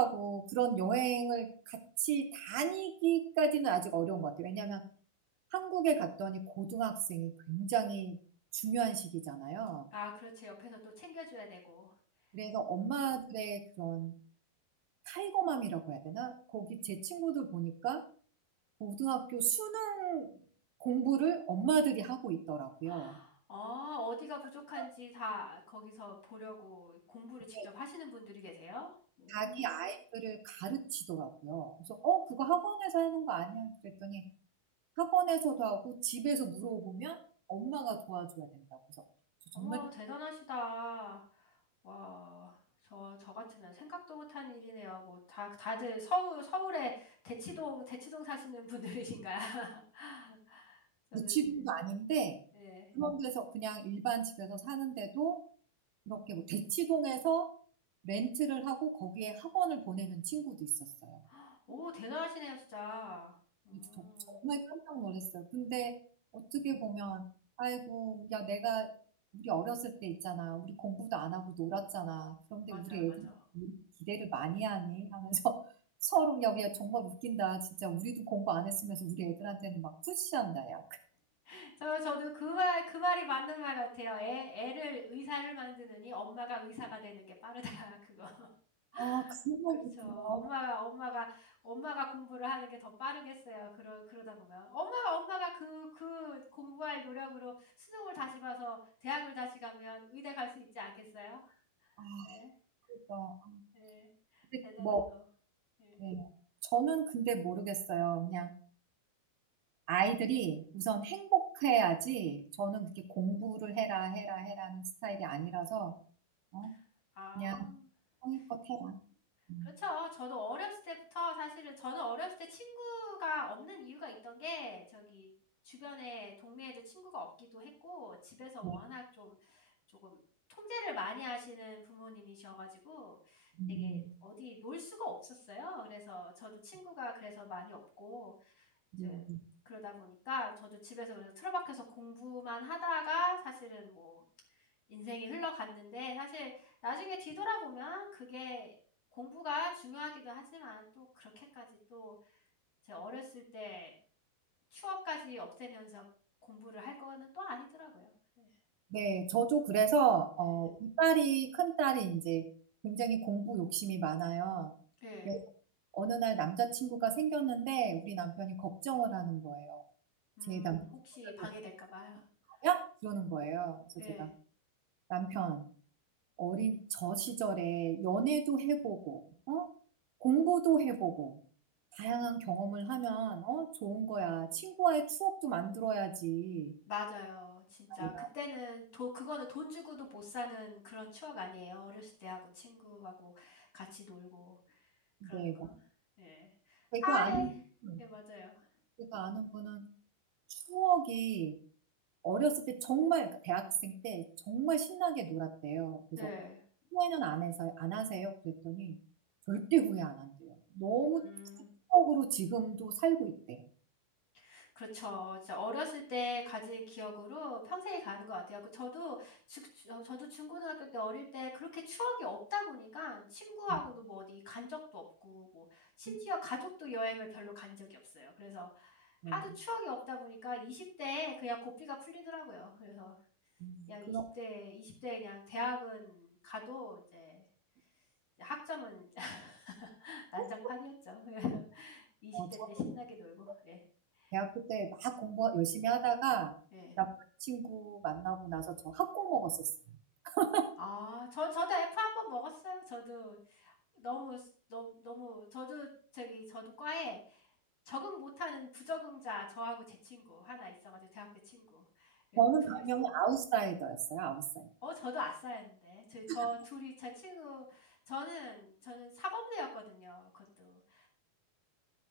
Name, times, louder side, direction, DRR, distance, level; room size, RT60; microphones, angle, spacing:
voice 1, 0.0-4.8 5.5-8.2 8.5-9.9 12.3-14.1 15.1-18.0 18.8-20.3 20.8-23.2 24.8-24.9 27.5-27.7 29.3-34.2 35.0-37.2 37.5-38.8 39.6-39.8 51.1-52.4 52.9-55.4 56.1-57.5 58.0-60.7 61.0-61.2 63.7-63.8 64.3-66.0 66.3-67.2 67.6-68.9 69.3-73.3 73.5-73.7 74.1-75.6 76.0-80.8 88.9-90.4 102.0-102.4 102.9-103.6 104.5-105.1 106.0-106.3 106.6-108.5 109.9-115.9 116.5-116.7 117.4-117.6 118.2-119.0 119.5-119.7 128.6-128.8 133.6-134.1 138.9-139.4 158.9-162.4 162.8-164.8 165.3-165.4 165.9-169.8 170.5-170.8 171.4-171.5 172.6-173.9 174.2-174.3 175.1-175.7 176.4-179.7 180.2-181.4 182.0-186.7 188.0-188.3 195.2-195.6 196.9-197.5 197.8-198.0 199.0-199.8 200.5-201.6 202.2-206.3 206.9-209.0 209.5-211.2 211.9-213.6 226.1-226.2 229.2-229.3 233.6-234.2 240.4-240.5 242.3-242.5 244.3-246.5 247.0-247.1 247.4-249.6 250.3-250.7 262.4-264.7 266.3-266.4, right 8 dB, 75° right, 8 dB, 2.5 m, -34 dB
voice 2, 9.9-11.9 12.9-13.0 22.9-29.7 39.5-41.2 41.8-42.6 42.9-50.8 51.1-51.4 52.5-52.9 61.3-63.3 63.7-64.4 72.7-73.4 81.5-88.5 88.9-89.4 90.0-101.5 102.2-102.5 103.7-104.1 104.4-105.0 105.8-106.0 116.7-116.8 117.2-117.8 119.8-125.3 125.6-129.7 130.0-130.2 130.5-133.5 133.8-138.7 139.0-139.2 139.7-144.2 144.9-148.7 149.1-151.6 151.9-152.2 152.9-153.9 154.7-156.0 156.4-158.1 158.4-158.5 165.0-165.4 170.4-172.2 174.0-174.3 186.9-194.6 195.3-195.8 196.2-197.5 198.0-198.6 206.2-206.6 211.2-211.7 214.3-233.2 233.9-237.4 238.4-243.8 244.2-244.3 246.7-247.0 250.8-255.9 256.1-257.5 257.9-262.4 264.8-271.1, left 2 dB, 50° left, 2 dB, 2.4 m, -42 dB
13.0 x 5.5 x 4.6 m, 0.43 s
omnidirectional pair, 4.3 m